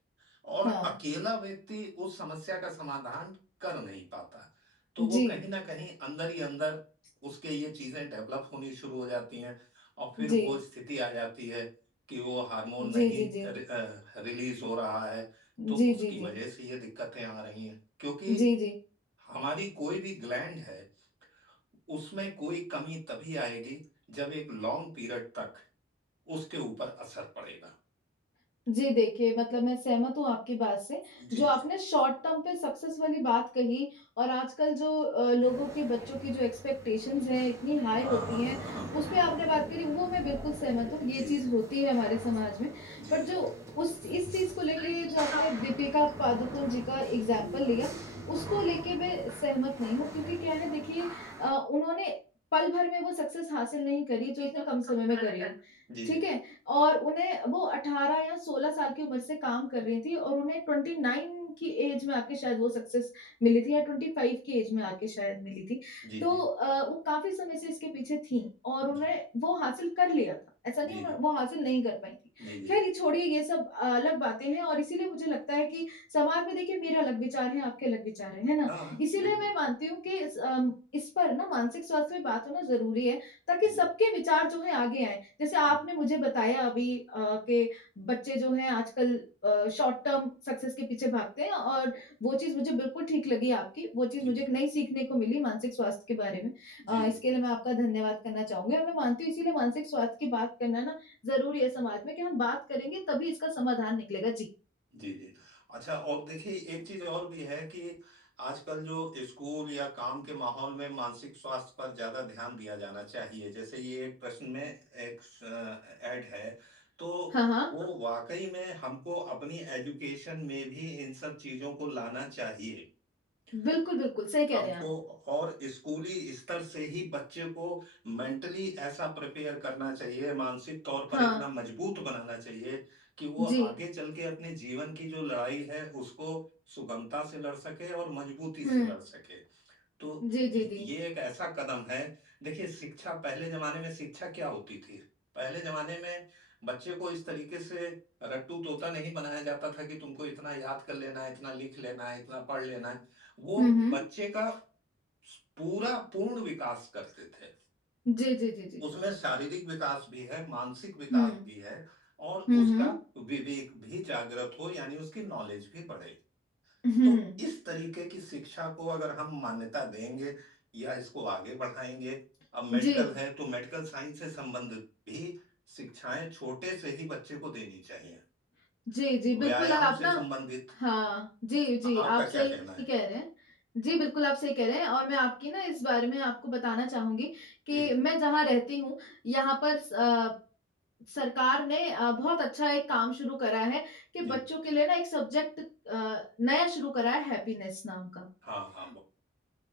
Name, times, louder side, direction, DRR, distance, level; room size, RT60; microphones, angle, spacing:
voice 1, 0.4-4.5 4.9-6.8 7.2-11.7 12.1-18.4 19.2-20.8 21.9-23.8 24.1-25.6 26.3-27.7 31.1-31.5 37.9-38.9 41.1-41.4 43.0-43.3 44.8-45.5 54.4-54.6 55.1-55.5 55.9-56.2 66.0-66.4 68.9-69.0 70.8-71.1 72.4-72.7 78.7-79.5 83.7-83.8 85.7-85.8 94.2-94.4 96.8-97.2 104.9-117.4 117.7-122.8 124.5-139.0 139.3-139.4 140.0-140.2 140.5-145.0 145.3-147.9 148.2-154.6 155.2-157.5 158.8-166.1 167.0-172.2 172.5-178.2 179.3-180.6 181.8-182.8 187.7-187.9 194.2-194.4 198.4-199.0, right 1 dB, 65° right, -5 dB, 1.1 m, -38 dB
voice 2, 5.0-5.4 10.2-10.5 12.8-13.5 15.6-16.3 18.3-18.7 28.7-52.2 52.5-55.5 56.0-56.4 56.7-70.4 70.6-78.7 79.0-104.5 117.3-117.7 123.5-124.8 131.1-131.4 133.4-133.7 138.6-138.9 140.2-140.9 153.6-154.0 158.1-158.8 161.1-161.4 162.5-162.9 166.8-167.3 172.7-173.1 178.9-180.2 180.8-182.5 182.9-183.3 183.7-190.4 191.1-195.5 195.9-198.3, left 1 dB, 55° left, -2 dB, 0.5 m, -29 dB
sound 1, 35.4-51.5, right 2 dB, 15° right, 0.3 m, -43 dB
3.1 x 2.1 x 2.2 m, 0.33 s
head